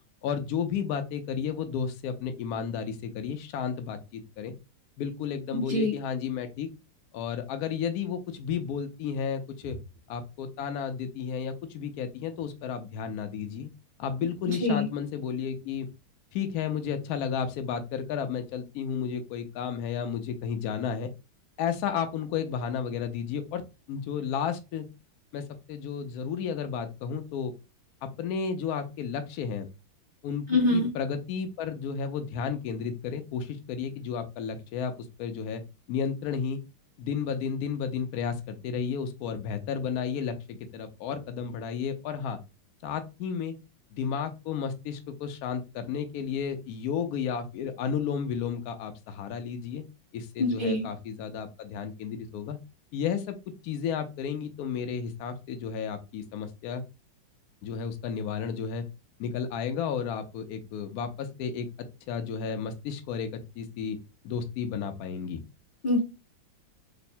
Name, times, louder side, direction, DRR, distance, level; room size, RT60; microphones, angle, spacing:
voice 1, 0.2-4.5 5.0-6.7 7.1-9.8 10.1-13.7 14.0-15.9 16.3-21.1 21.6-23.6 23.9-24.9 25.3-27.5 28.0-29.7 30.2-34.9 35.2-35.6 35.9-36.6 37.0-42.4 42.8-43.5 43.9-49.8 50.1-52.6 52.9-53.4 53.6-56.8 57.6-58.8 59.2-61.7 62.1-64.0 64.2-65.4, left 7 dB, 75° left, 7 dB, 0.8 m, -32 dB
voice 2, 5.5-5.9 14.5-14.9 30.5-30.9 50.4-50.8 65.8-66.0, left 2 dB, 45° left, -3 dB, 0.7 m, -25 dB
3.2 x 2.1 x 4.2 m, 0.28 s
omnidirectional pair, 2.1 m